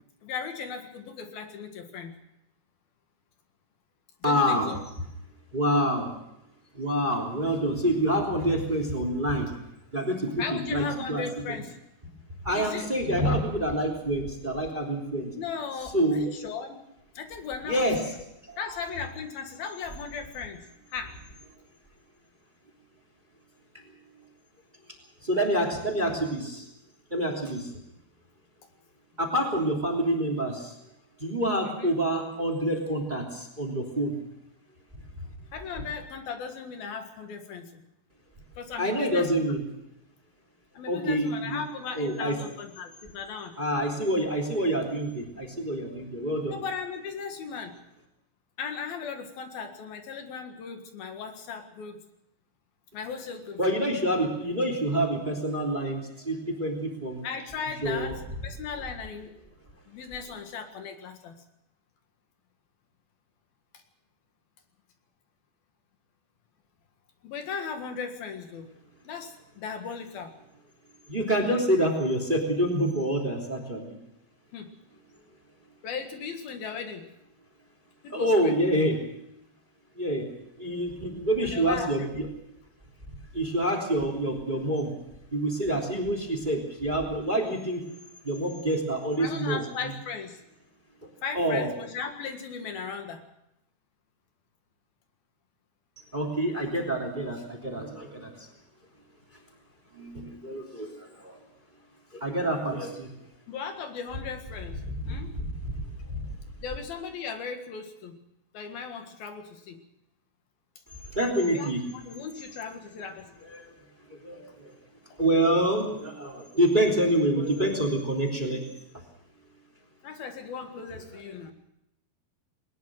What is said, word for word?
If you are rich enough, you could book a flight to meet your friend. Where do they go? Wow. Wow. Wow. Well done. So if you have one hundred friends online, you are going to book Why a would you flight have to one hundred accident. friends? I Is am it? saying there are a lot of people that like friends, that like having friends. No, are you So, sure? I think we're now. yes. That's having acquaintances. How would you have one hundred friends? Ha! So let me ask let me ask you this. Let me ask you this. Apart from your family members, do you have over one hundred contacts on your phone? Having one hundred contact doesn't mean I have one hundred friends. Because I'm I a know it doesn't businesswoman. mean. I'm a businesswoman. I Okay. have over Oh, I eight thousand see. contacts. It's not that one. Ah, I see what you, I see what you are doing there. I see what you are doing there. Well No, but done. I'm a businesswoman. And I have a lot of contacts on my Telegram groups, my WhatsApp groups, my wholesale groups. But you know you should have a, you know you should have a personal line still differently from I tried that. your. The personal line and the business one shall connect last us. But you can't have one hundred friends though. That's diabolical. You can just say that for yourself. You don't go for others actually. Ready to be useful in their wedding. People's Oh yeah, friend. yeah. Yeah. You, you, maybe you And then should what ask your happened? your- you should ask your, your, your mom. You will say that see what she said. She have why do you think your mom guests are My always mom has more? five friends. Five friends, but she Oh, has plenty women around her. okay, I get that, I get that, I get that, I get that. I get that part too. But out of the one hundred friends, hmm, there'll be somebody you're very close to that you might want to travel to see. Yeah. Definitely. Won't you travel to see that person? Well, depends anyway, it depends on the connection. Eh? That's why I said the one closest to you now.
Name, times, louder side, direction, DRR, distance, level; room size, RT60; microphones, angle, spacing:
voice 1, 0.2-2.2 4.2-4.8 10.4-11.8 12.5-13.1 15.3-16.8 17.2-18.2 18.6-20.7 20.9-21.2 31.6-31.9 35.5-37.8 38.6-39.4 40.7-43.6 46.5-47.8 48.6-52.0 52.9-53.6 57.2-59.3 59.9-61.4 67.2-68.7 69.1-70.4 74.5-74.7 75.8-77.1 78.0-78.6 81.4-82.2 89.2-90.4 91.2-93.2 103.5-105.3 106.6-108.2 108.5-109.8 111.5-113.3 115.1-115.2 120.0-121.5, left 6 dB, 70° left, 5 dB, 3.5 m, -37 dB
voice 2, 4.2-4.7 5.5-6.1 6.7-9.5 9.9-10.4 10.7-11.6 12.4-15.3 15.9-16.2 17.7-18.0 18.5-18.6 25.2-26.6 27.1-27.7 29.2-30.7 31.2-34.1 38.8-39.6 40.9-41.6 41.9-42.4 43.6-46.6 53.6-57.2 57.8-58.1 71.1-73.9 78.1-79.0 79.9-80.2 80.6-82.3 83.3-84.9 85.3-87.8 88.2-89.9 91.3-91.7 96.1-98.3 99.9-101.4 102.1-103.1 104.9-105.7 106.1-106.2 111.1-111.8 113.5-113.7 114.2-114.7 115.2-118.6, right 1 dB, 15° right, 3 dB, 2.9 m, -27 dB
20.5 x 20.0 x 6.4 m, 0.84 s
omnidirectional pair, 4.5 m